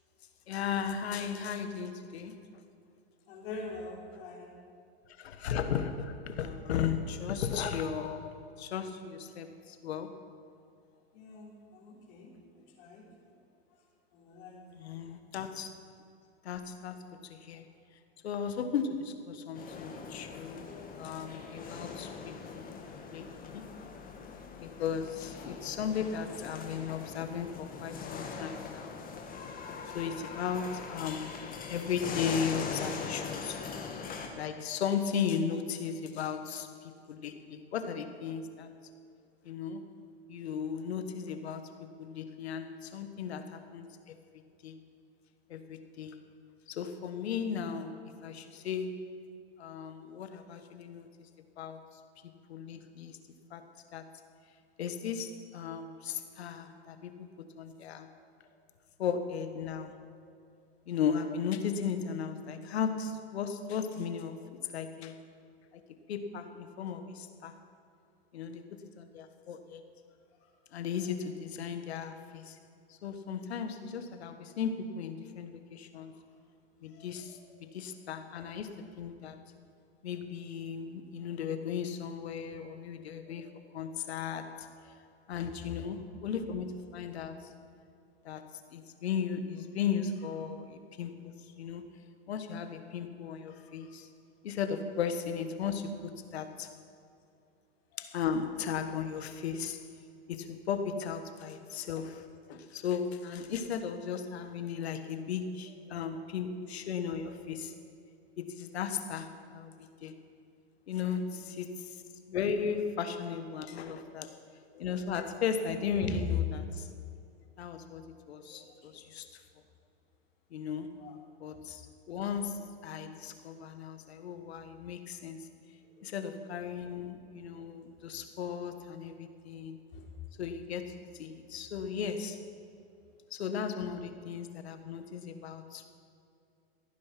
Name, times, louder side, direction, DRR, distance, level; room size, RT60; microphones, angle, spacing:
voice 1, 0.5-2.4 5.2-8.3 8.6-10.1 14.7-15.7 16.4-17.7 18.2-22.7 23.1-23.6 24.6-28.9 29.9-33.6 34.3-38.7 39.4-39.8 40.3-44.1 44.6-44.8 45.5-46.2 46.7-49.0 49.6-51.1 51.6-51.8 52.5-53.2 53.5-53.6 53.9-54.1 54.8-58.1 59.0-60.0 60.9-65.2 65.7-65.8 66.1-67.5 68.3-68.7 69.0-69.8 70.7-72.6 72.9-76.1 76.8-79.4 80.0-83.5 83.7-84.5 85.3-87.5 88.2-88.4 88.7-91.9 92.3-94.1 94.4-96.7 98.0-99.8 100.3-107.7 108.4-110.1 110.9-112.0 112.3-114.3 114.8-116.9 117.6-119.4 120.5-121.0 121.4-125.4 126.0-129.8 130.4-132.4 133.3-135.9, left 7 dB, 75° left, 8 dB, 1.4 m, -36 dB
voice 2, 3.3-4.5 11.1-12.4 12.8-13.1 14.1-14.7 58.4-58.5 70.4-70.5 76.9-77.4 81.2-81.3 83.3-83.5 93.5-93.9 97.9-98.1 106.4-106.5 107.1-107.5 111.0-111.5 113.8-114.4 114.7-115.3 116.0-116.1 118.4-118.9 121.0-121.2 126.0-126.1 129.9-130.0, left 3 dB, 60° left, -2 dB, 3.8 m, -47 dB
sound 1, 19.5-34.3, left 5 dB, 25° left, 1.8 m, -41 dB
15.0 x 9.8 x 6.0 m, 2.5 s
hypercardioid pair, 110°, 32 cm